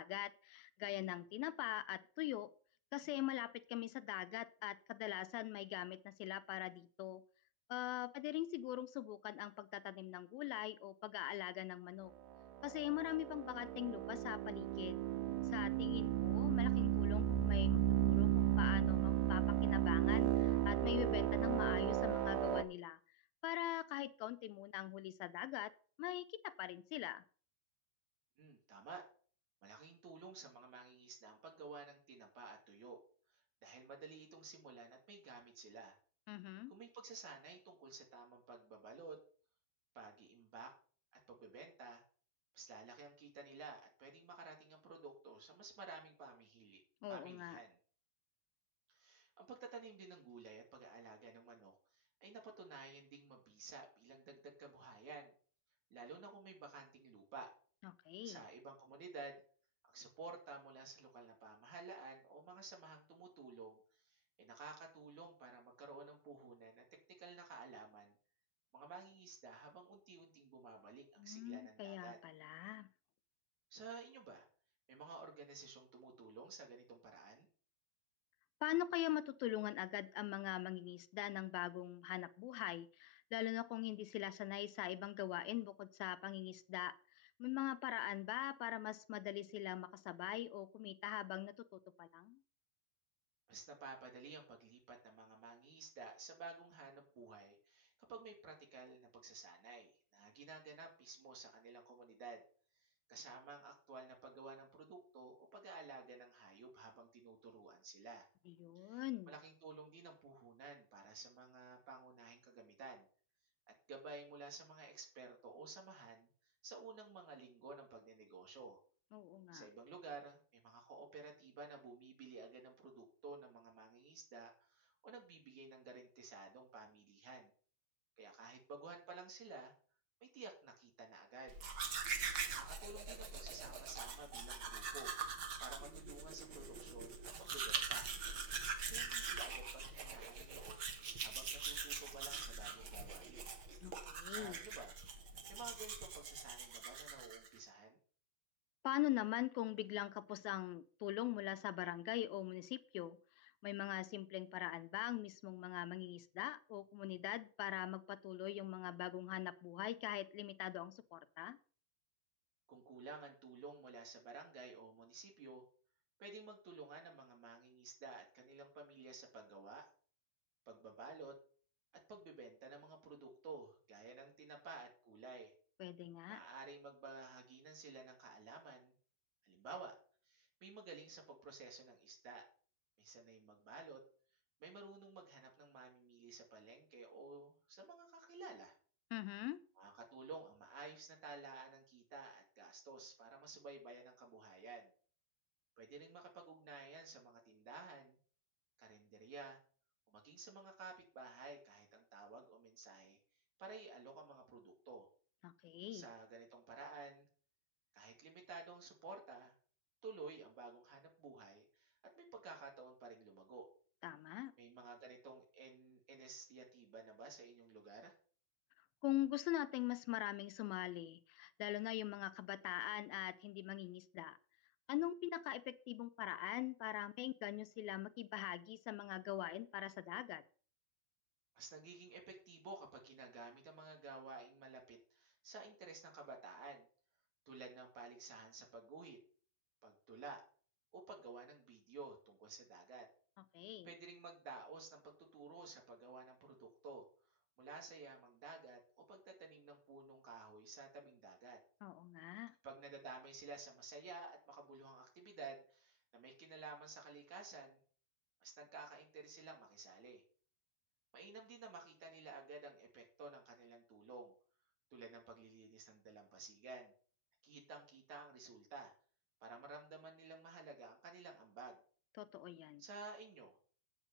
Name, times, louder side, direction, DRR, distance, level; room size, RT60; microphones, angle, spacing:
voice 1, 0.0-2.5 2.9-7.2 7.7-12.1 12.6-15.0 15.4-23.0 23.4-25.7 26.0-27.2 36.3-36.7 47.0-47.6 57.8-58.4 71.2-72.9 78.6-91.6 92.0-92.4 108.5-109.3 119.1-119.7 143.8-144.6 148.8-161.6 175.8-176.4 189.1-189.6 205.4-206.1 214.0-214.5 219.0-224.4 224.9-230.4 243.5-243.9 251.8-252.5 272.2-272.8, left 16 dB, 85° left, 12 dB, 2.5 m, -42 dB
sound 1, 12.6-22.6, right 12 dB, 90° right, 2.7 m, -34 dB
voice 2, 28.4-29.0 29.6-33.0 33.3-36.0 36.7-39.2 40.0-40.7 41.1-42.0 42.5-46.8 47.1-47.8 48.9-55.3 55.9-57.5 58.2-59.4 59.9-66.8 67.2-68.2 68.7-72.2 73.7-74.5 74.9-77.5 93.5-102.4 102.8-108.3 108.8-113.1 113.9-116.3 116.6-118.8 119.5-127.5 128.2-129.7 130.2-131.5 132.5-138.1 138.9-143.5 144.3-144.9 145.2-148.0 162.7-165.6 166.2-169.9 170.7-171.4 172.1-175.5 176.3-178.9 179.4-180.0 180.3-182.4 183.0-184.0 184.6-188.8 189.8-194.9 195.8-198.2 198.8-199.6 200.1-203.2 203.6-205.1 205.9-207.3 207.9-209.6 210.0-213.7 214.6-218.1 231.6-236.9 237.5-239.2 239.8-240.4 240.9-243.1 243.8-247.1 247.6-251.6 252.6-257.8 258.4-260.2 261.1-264.3 264.9-266.9 267.4-268.9 269.4-271.8 272.8-273.6, right 4 dB, 55° right, 2 dB, 3.6 m, -54 dB
Domestic sounds home sounds, 131.5-147.6, right 5 dB, 75° right, 1.1 m, -44 dB
8.2 x 8.1 x 6.7 m, 0.42 s
omnidirectional pair, 4.2 m